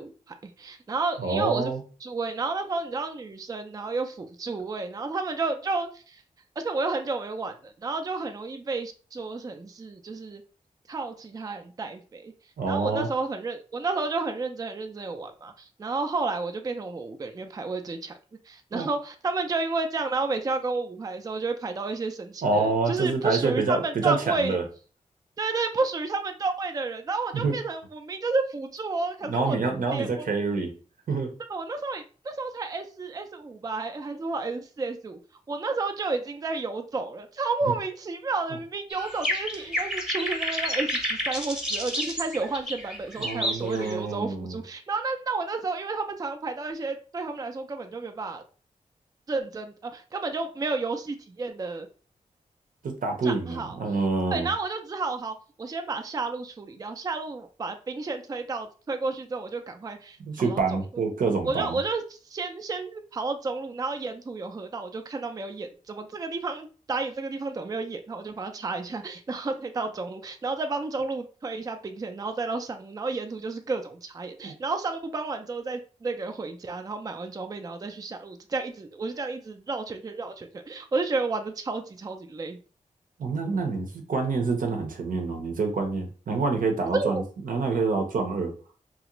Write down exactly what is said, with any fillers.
排，然后因为我是辅助位，然后那时候你知道女生，然后又辅助位，然后他们就就，而且我又很久没玩了，然后就很容易被说成是就是靠其他人带飞，然后我那时候很认，我那时候就很认真很认真的玩嘛，然后后来我就变成我们五个里面排位最强的，然后他们就因为这样，然后每次要跟我五排的时候，就会排到一些神奇的人，哦、就是不属于他们段位。对对，不属于他们段位的人，然后我就变成我明明就是辅助哦，可是我然后你要，然后你在 carry。对，我那时候那时候才 S S 五吧，还还是多少 S 四 S 五，我那时候就已经在游走了，超莫名其妙的，明明游走这件事应该是出现在那 S 十三或十二，就是开始有换线版本的时候才有所谓的游走辅助，然后那那我那时候因为他们常常排到一些对他们来说根本就没有办法认真，呃，根本就没有游戏体验的。就打不赢，嗯，对，然后我就只好好，我先把下路处理掉，下路把兵线推到推过去之后，我就赶快去帮或各种，我就我就先先跑到中路，然后沿途有河道，我就看到没有眼，怎么这个地方打野这个地方怎么没有眼，然后我就把它插一下，然后推到中路，然后再帮中路推一下兵线，然后再到上路，然后沿途就是各种插眼，然后上路帮完之后再那个回家，然后买完装备，然后再去下路，这样一直我就这样一直绕圈圈绕圈圈，我就觉得玩的超级超级累。哦，那那你观念是真的很全面哦，你这个观念，难怪你可以打到钻，难怪你可以打到钻二。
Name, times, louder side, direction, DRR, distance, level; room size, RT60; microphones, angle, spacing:
voice 1, 0.0-1.7 2.0-6.2 6.6-10.4 10.9-12.3 12.7-18.1 18.5-24.6 25.4-29.6 29.9-30.3 31.5-35.2 35.5-48.4 49.3-51.9 53.2-53.8 54.3-60.8 61.4-82.6 86.9-87.2, right 3 dB, 25° right, 6 dB, 0.3 m, -31 dB
voice 2, 1.2-1.8 12.6-13.1 18.7-18.9 22.4-24.6 27.3-27.5 29.3-30.7 31.1-31.3 43.2-44.6 52.8-54.5 60.2-61.8 74.4-74.5 83.2-88.5, right 4 dB, 75° right, 4 dB, 0.7 m, -27 dB
sound 1, 38.9-43.9, equal, 5° right, 0.8 m, -30 dB
3.0 x 2.4 x 2.9 m, 0.38 s
wide cardioid pair, 90°, 14 cm